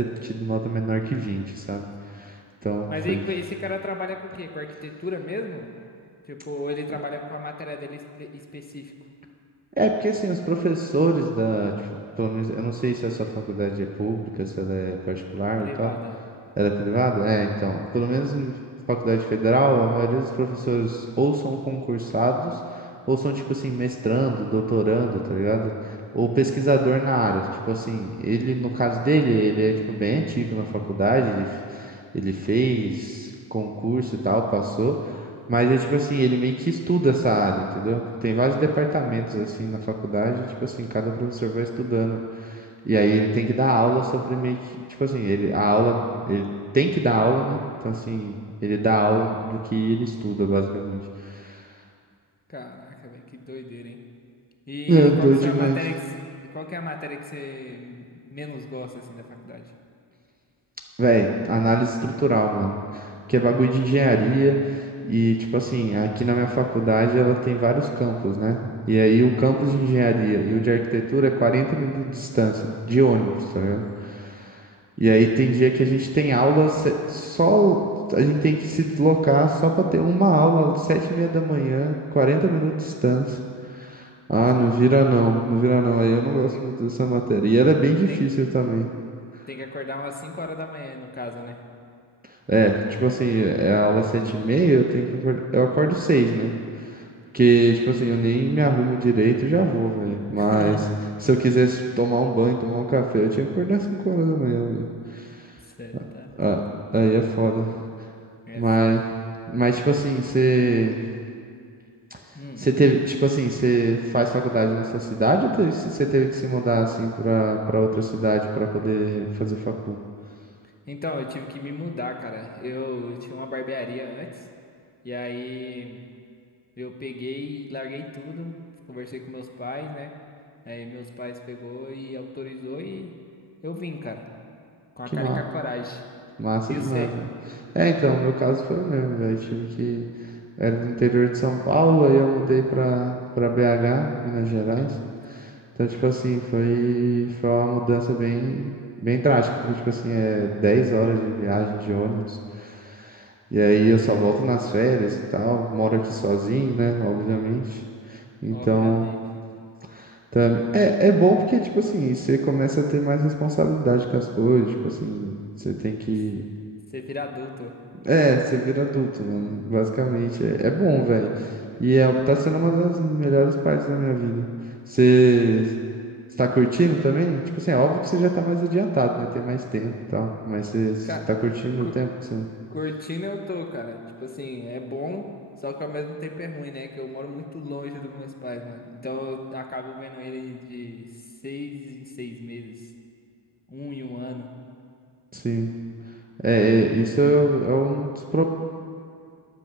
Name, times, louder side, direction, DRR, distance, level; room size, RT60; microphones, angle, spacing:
voice 1, 0.0-1.9 2.2-2.3 2.6-3.2 9.8-11.9 12.2-15.9 16.6-18.5 18.9-44.6 45.0-46.5 46.7-48.3 48.6-51.6 54.9-55.8 61.0-74.7 75.0-77.8 78.1-88.9 92.5-97.0 97.3-100.8 101.2-105.4 106.4-106.6 106.9-107.8 108.6-109.0 109.5-111.0 112.6-120.0 135.1-135.4 136.4-137.1 137.7-140.3 140.6-145.0 145.2-145.5 145.8-148.7 149.0-153.3 153.5-157.8 158.1-159.1 159.9-165.3 165.6-166.4 168.0-174.5 174.9-175.7 176.4-181.1 181.4-182.5 195.3-195.7 196.4-198.4, right 2 dB, 20° right, 3 dB, 0.6 m, -22 dB
voice 2, 2.9-5.7 6.3-8.9 15.6-16.2 26.3-26.6 52.5-54.0 54.7-56.0 56.5-59.7 84.5-84.9 86.5-86.7 88.1-88.2 89.5-91.6 100.4-100.9 101.2-101.3 105.8-106.6 108.5-109.1 112.3-112.6 120.9-124.4 125.0-126.0 126.8-128.6 128.9-130.1 130.7-133.1 133.6-134.3 135.0-136.0 136.7-137.1 158.5-159.2 166.9-167.7 181.0-181.5 181.8-182.0 182.7-185.3 185.6-191.1 191.4-192.8 193.7-194.5, left 2 dB, 20° left, 5 dB, 0.9 m, -34 dB
12.0 x 5.6 x 5.8 m, 2.2 s
cardioid pair, 55°, 49 cm